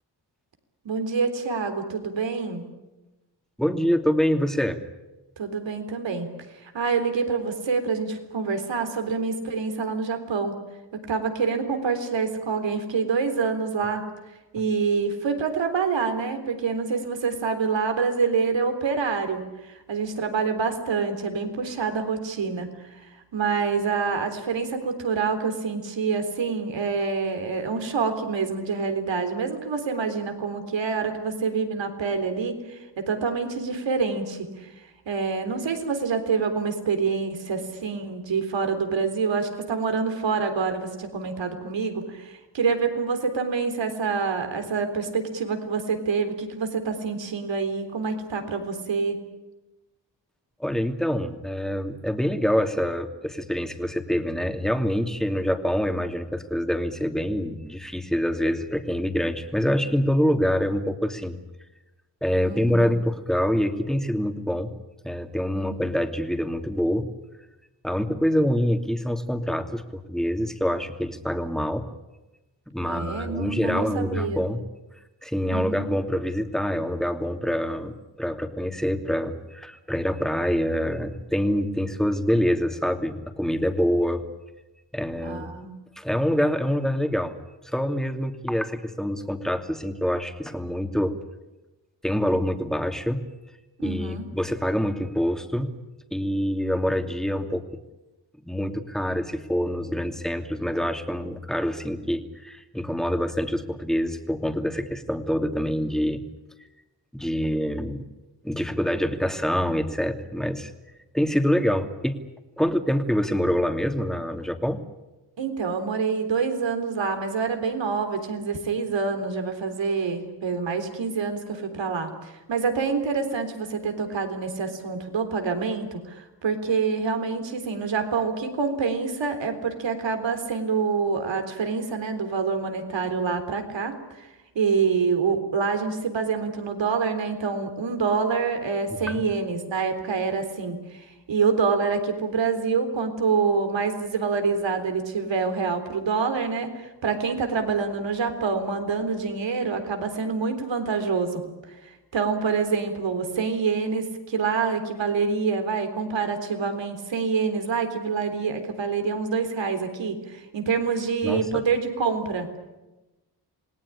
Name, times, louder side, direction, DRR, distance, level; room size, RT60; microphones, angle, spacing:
voice 1, 0.9-2.6 5.4-6.3 6.6-10.6 11.1-14.1 14.5-23.1 23.3-34.7 35.1-49.2 62.4-62.9 65.5-65.9 72.8-74.4 75.5-75.9 85.2-85.7 93.8-94.3 115.4-134.3 134.6-151.4 151.7-162.5, right 5 dB, 80° right, 7 dB, 3.7 m, -26 dB
voice 2, 3.6-4.8 50.6-61.4 62.2-64.7 65.0-67.1 67.8-71.9 72.7-74.6 75.2-84.2 84.9-85.5 86.0-87.3 87.6-91.2 92.0-93.2 93.8-95.7 96.1-97.6 98.4-106.2 107.1-108.0 108.4-110.7 111.1-112.2 112.6-114.8 139.1-139.2 161.2-161.6, equal, ahead, 5 dB, 2.8 m, -25 dB
27.5 x 18.5 x 10.0 m, 1.1 s
cardioid pair, 65°, 44 cm